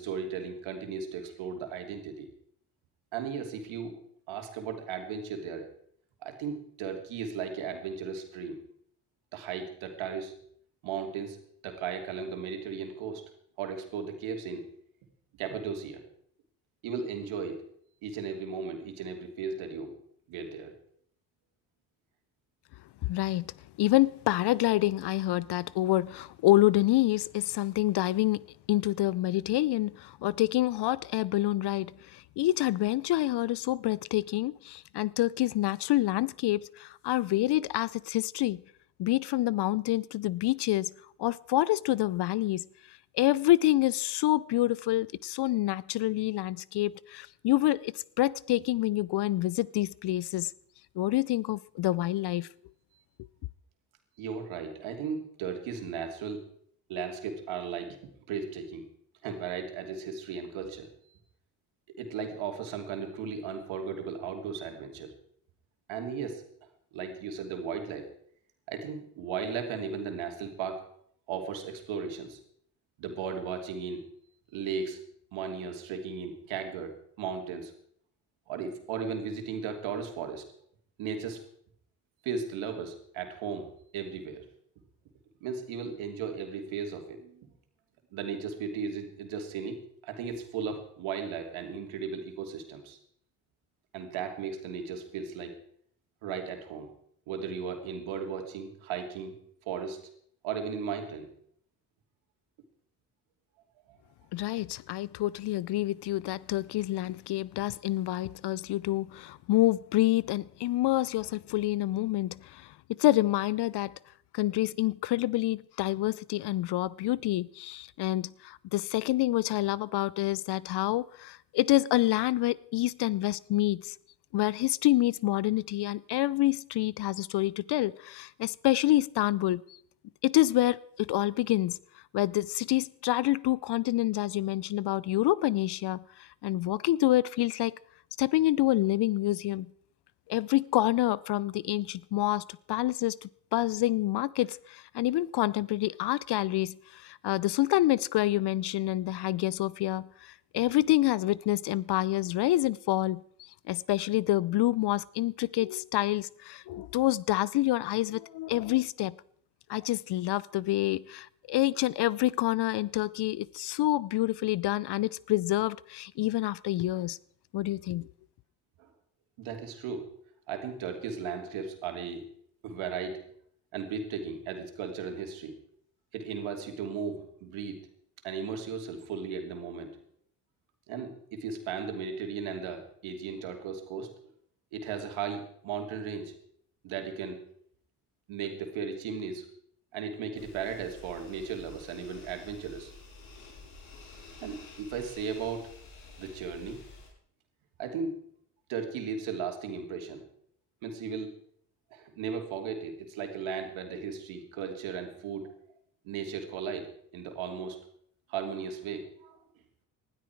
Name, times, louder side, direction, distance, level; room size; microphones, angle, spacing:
voice 1, 0.0-2.3 3.1-3.9 4.3-5.7 6.2-8.6 9.3-10.3 10.8-11.4 11.6-13.2 13.6-14.6 15.4-16.0 16.8-17.6 18.0-19.9 20.3-20.7 54.2-56.4 56.9-58.0 58.3-58.8 59.2-60.9 62.0-65.1 65.9-66.4 66.9-68.1 68.7-70.8 71.3-72.4 73.0-74.0 74.5-75.0 75.3-77.7 78.5-80.4 81.0-81.4 82.2-84.5 85.4-87.5 88.1-93.0 93.9-95.5 96.2-96.9 97.3-99.3 99.7-100.0 100.4-101.3 103.9-104.0 168.8-168.9 169.4-170.1 170.5-172.2 172.6-173.2 173.7-175.5 176.1-177.8 178.2-180.0 180.9-184.1 184.7-186.3 186.8-187.4 188.3-189.4 189.9-192.9 194.4-195.7 196.2-196.8 197.8-198.2 198.7-200.2 200.8-201.3 201.9-205.6 206.0-207.8 208.3-209.4, right 6 dB, 70° right, 3.0 m, -36 dB
voice 2, 23.0-28.4 28.7-38.6 39.0-40.9 41.2-42.6 43.1-50.5 51.0-52.5 104.3-112.7 113.0-113.9 114.3-124.0 124.3-129.6 130.2-131.8 132.1-137.7 138.2-139.7 140.3-159.2 159.7-167.2 167.5-168.1, left 16 dB, 55° left, 0.6 m, -27 dB
sound 1, 190.4-197.1, left 3 dB, 75° left, 5.1 m, -50 dB
19.5 x 12.5 x 4.7 m
hypercardioid pair, 60°, 49 cm